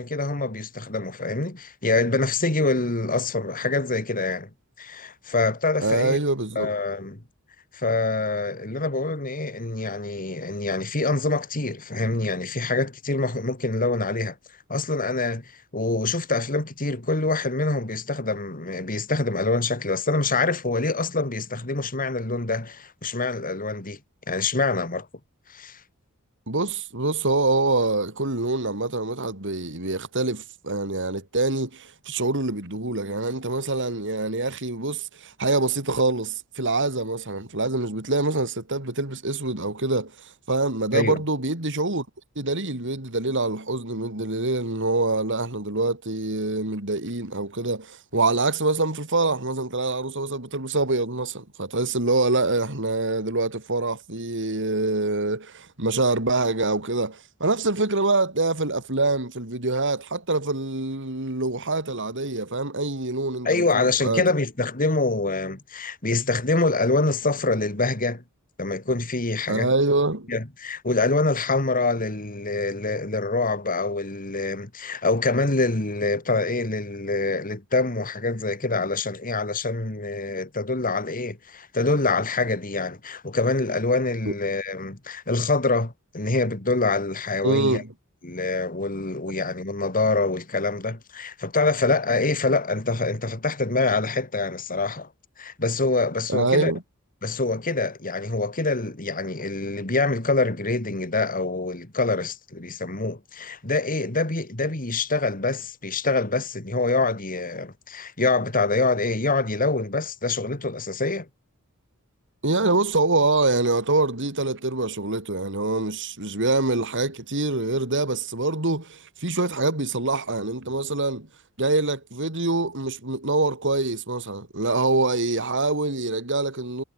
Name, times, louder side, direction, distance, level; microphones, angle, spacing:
voice 1, 0.0-4.5 4.8-6.2 6.6-7.2 7.7-14.3 14.7-15.4 15.7-24.0 24.3-25.1 25.5-25.8 40.9-41.2 63.4-68.2 68.6-69.7 70.3-87.8 88.2-95.1 95.4-96.7 97.2-111.3, left 3 dB, 40° left, 2.7 m, -25 dB
voice 2, 5.8-6.7 26.5-42.1 42.4-64.2 69.5-70.3 84.3-84.4 87.4-87.9 96.3-96.8 112.4-121.3 121.6-126.8, right 2 dB, 60° right, 5.8 m, -25 dB
head